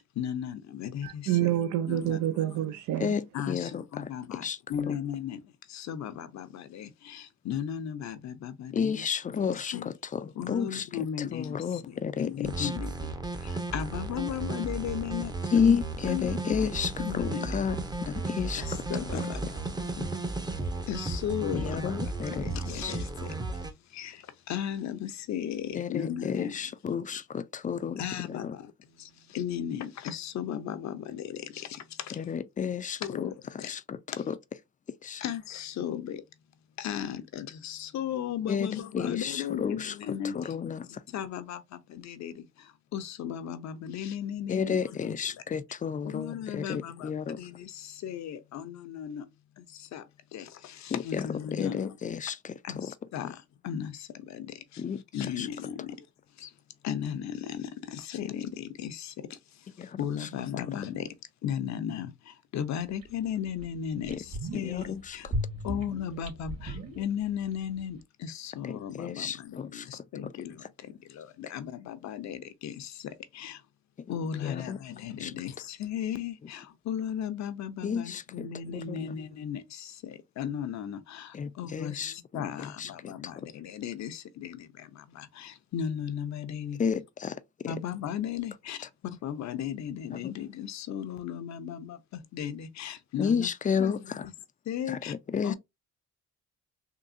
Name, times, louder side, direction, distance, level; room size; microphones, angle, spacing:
voice 1, 0.0-1.3 1.9-2.4 3.3-9.0 9.7-9.9 10.4-16.7 17.0-17.6 18.5-19.6 20.0-20.1 20.9-23.3 23.9-26.7 28.0-32.3 33.0-33.7 34.1-34.3 35.2-36.2 36.8-40.5 41.1-45.4 46.0-49.3 49.6-52.0 52.6-54.8 55.1-56.1 56.4-56.5 56.8-61.1 61.4-65.3 65.6-73.6 74.1-86.8 87.7-94.3 94.7-95.1 95.4-95.5, left 9 dB, 65° left, 0.7 m, -36 dB
voice 2, 1.0-3.1, right 12 dB, 70° right, 0.5 m, -28 dB
voice 3, 3.0-4.1 4.4-4.6 4.9-5.0 8.7-11.0 11.3-12.7 15.5-17.8 18.1-18.7 19.1-19.3 21.5-22.5 22.8-22.9 25.7-28.6 32.1-33.3 33.7-34.4 35.0-35.2 38.5-38.7 38.9-39.9 40.3-41.0 44.5-47.4 50.9-52.9 53.2-53.3 54.8-55.0 55.4-55.5 59.8-60.3 64.1-64.2 64.5-65.2 68.6-69.9 70.2-70.3 74.3-74.8 75.2-75.3 77.8-79.1 81.3-83.1 86.8-87.7 90.1-90.3 93.2-94.2 94.9-95.5, left 7 dB, 25° left, 0.4 m, -32 dB
sound 1, 12.4-23.7, right 2 dB, 15° right, 0.7 m, -34 dB
sound 2, 63.0-63.1 63.6-63.7 64.0-64.8 65.3-67.5 67.8-67.9, equal, 50° right, 1.8 m, -35 dB
3.8 x 2.6 x 2.5 m
cardioid pair, 90°, 30 cm